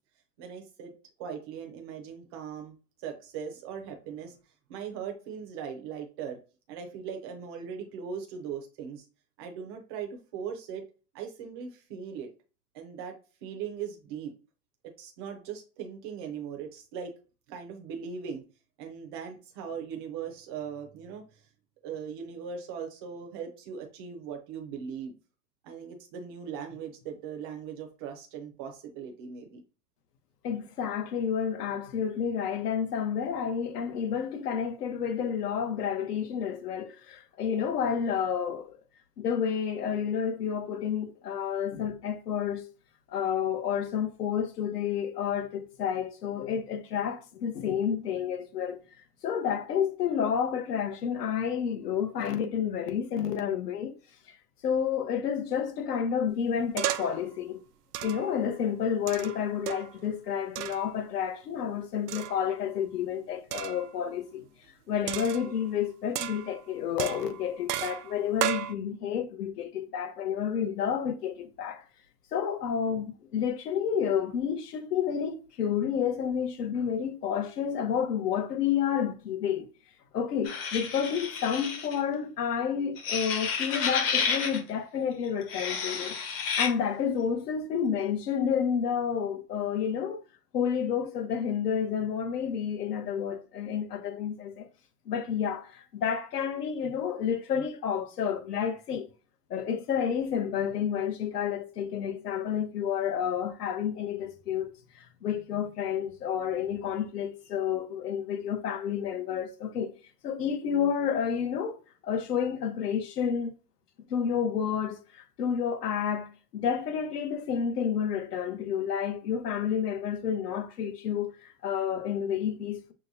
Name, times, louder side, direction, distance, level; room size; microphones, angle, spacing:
voice 1, 0.4-0.9 1.2-2.7 3.0-4.3 4.7-6.4 6.7-9.0 9.4-10.8 11.1-12.3 12.7-14.3 14.8-17.1 17.5-18.4 18.8-21.2 21.8-25.1 25.6-29.6, right 7 dB, 20° right, 0.4 m, -39 dB
voice 2, 30.4-38.8 39.2-42.6 43.1-48.8 49.2-54.0 54.3-54.4 54.6-57.6 58.0-64.5 64.9-71.8 72.3-79.7 80.1-90.2 90.5-94.7 95.1-99.1 99.5-109.9 110.2-111.8 112.0-113.5 114.1-122.9, left 8 dB, 75° left, 1.1 m, -30 dB
sound 1, 56.8-57.3 57.9-58.4 59.1-60.0 60.6-60.9 62.1-62.6 63.5-63.9 65.1-65.7 66.1-66.6 67.0-68.7, right 12 dB, 75° right, 0.6 m, -34 dB
Scraping tiles, 80.5-82.0 83.0-84.6 85.4-86.7, left 6 dB, 40° left, 1.0 m, -30 dB
6.1 x 2.2 x 2.7 m
hypercardioid pair, 150°, 47 cm